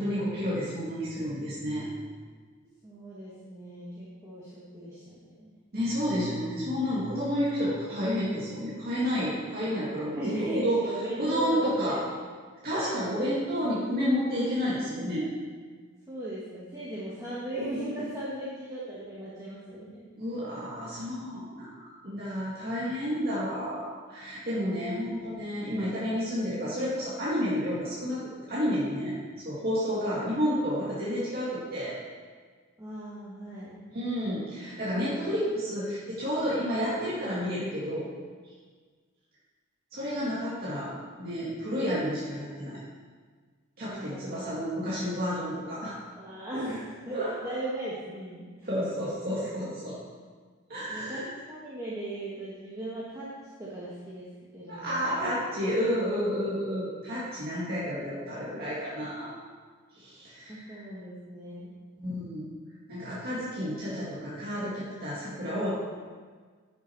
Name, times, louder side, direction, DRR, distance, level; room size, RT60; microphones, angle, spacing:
voice 1, 0.0-1.9 5.7-10.8 11.2-12.0 12.6-15.3 20.2-21.7 22.0-28.2 28.5-29.2 29.4-32.0 33.9-38.1 39.9-40.9 41.2-42.8 43.8-46.0 47.1-47.5 48.6-50.0 50.7-51.3 54.7-59.3 60.0-60.8 62.0-62.5 62.9-65.7, equal, 45° right, -9 dB, 2.2 m, -30 dB
voice 2, 2.8-5.6 10.1-11.6 11.8-12.1 16.1-20.1 24.8-25.0 32.8-33.8 43.8-44.3 46.2-48.7 50.9-53.3 53.6-54.3 54.5-55.1 60.5-61.7, right 1 dB, 15° right, -9 dB, 1.5 m, -37 dB
10.5 x 6.8 x 4.6 m, 1.5 s
head